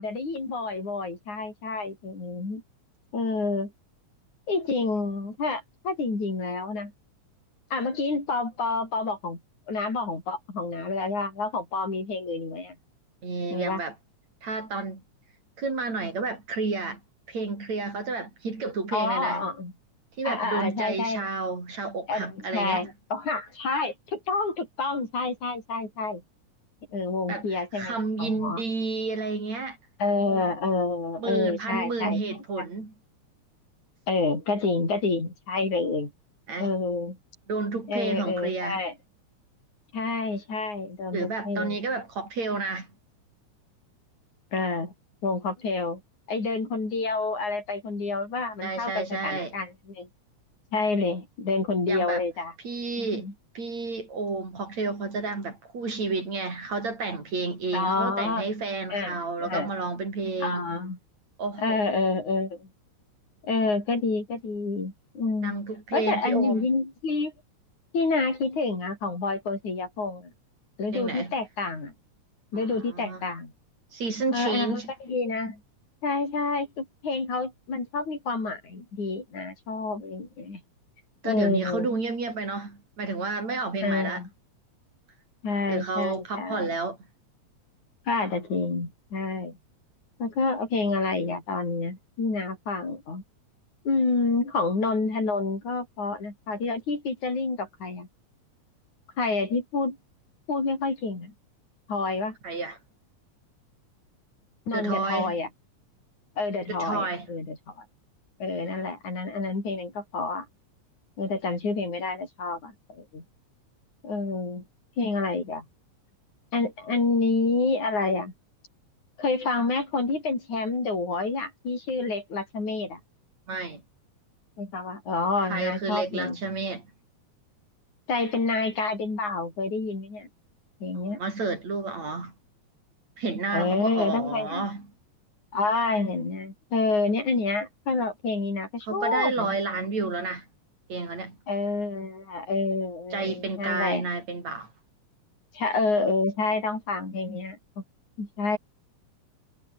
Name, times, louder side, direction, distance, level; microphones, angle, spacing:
voice 1, 0.0-2.6 3.1-3.7 4.5-6.9 7.7-9.4 9.7-12.8 13.5-13.8 18.9-19.7 20.2-21.2 22.1-26.2 26.9-28.6 30.0-32.2 34.1-36.1 36.6-37.2 37.9-38.9 39.9-41.8 44.5-44.9 45.2-46.0 46.3-50.1 50.7-52.5 53.0-53.3 57.7-58.5 58.9-59.7 60.4-61.0 61.6-62.7 63.4-65.6 65.9-67.3 67.9-70.3 70.8-71.9 72.5-73.5 74.3-74.8 75.1-75.6 76.0-80.6 81.2-81.9 83.8-84.3 85.4-86.7 88.1-89.6 90.2-93.2 93.9-98.1 99.2-100.0 100.5-101.3 101.9-102.4 104.7-105.5 106.4-107.9 108.4-110.5 111.2-113.2 114.0-114.6 115.0-115.7 116.5-118.3 119.2-123.0 124.6-126.4 128.1-130.3 130.8-131.2 133.5-134.7 135.5-139.6 141.5-144.1 145.5-147.6 148.2-148.6, left 3 dB, 80° left, 8.9 m, -28 dB
voice 2, 13.2-13.9 14.4-15.0 15.6-17.0 17.3-19.5 20.2-22.9 27.3-29.8 31.2-32.9 36.5-36.7 37.5-38.8 41.1-42.9 48.6-49.6 51.9-52.2 52.6-53.3 53.5-60.7 61.4-61.8 65.4-66.7 70.9-71.3 72.5-73.3 73.9-74.9 81.2-84.3 85.7-87.0 102.4-102.8 104.7-105.4 106.7-107.3 123.5-123.8 125.5-126.9 130.9-132.3 133.2-134.8 138.9-140.5 140.9-141.4 143.1-144.7, right 3 dB, 65° right, 7.6 m, -31 dB
omnidirectional pair, 3.3 m